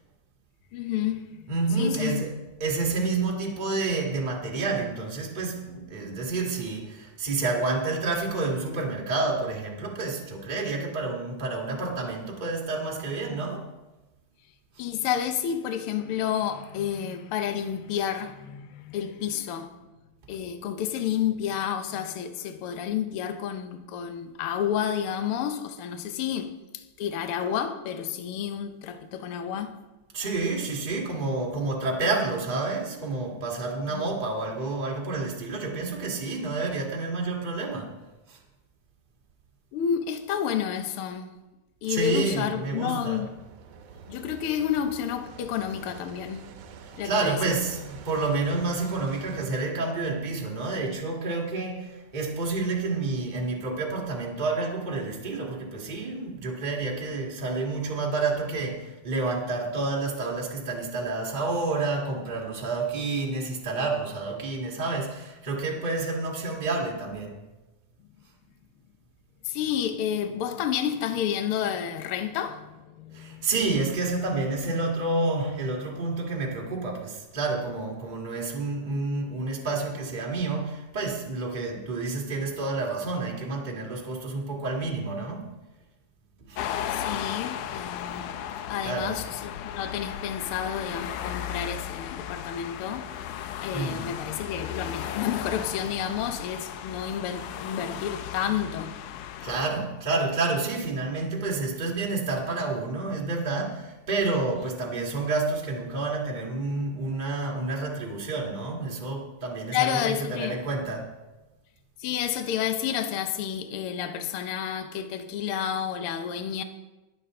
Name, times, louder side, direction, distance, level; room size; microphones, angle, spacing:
voice 1, 0.7-1.5 1.8-2.2 14.8-19.8 20.3-29.8 33.9-34.1 39.7-41.3 41.8-43.3 44.1-46.5 47.0-47.4 69.4-73.5 86.9-88.3 88.7-93.2 93.6-99.1 109.7-110.6 112.0-116.6, left 9 dB, 70° left, 1.3 m, -30 dB
voice 2, 1.5-2.3 2.6-13.7 30.1-37.9 38.3-38.4 41.9-43.3 47.0-67.3 73.1-85.5 86.5-86.6 88.8-89.2 93.7-94.1 99.4-111.1, right 3 dB, 20° right, 1.6 m, -29 dB
sound 1, 42.7-49.5, right 6 dB, 90° right, 2.5 m, -47 dB
sound 2, 86.6-99.7, left 10 dB, 90° left, 2.2 m, -36 dB
21.0 x 7.9 x 3.8 m
omnidirectional pair, 3.6 m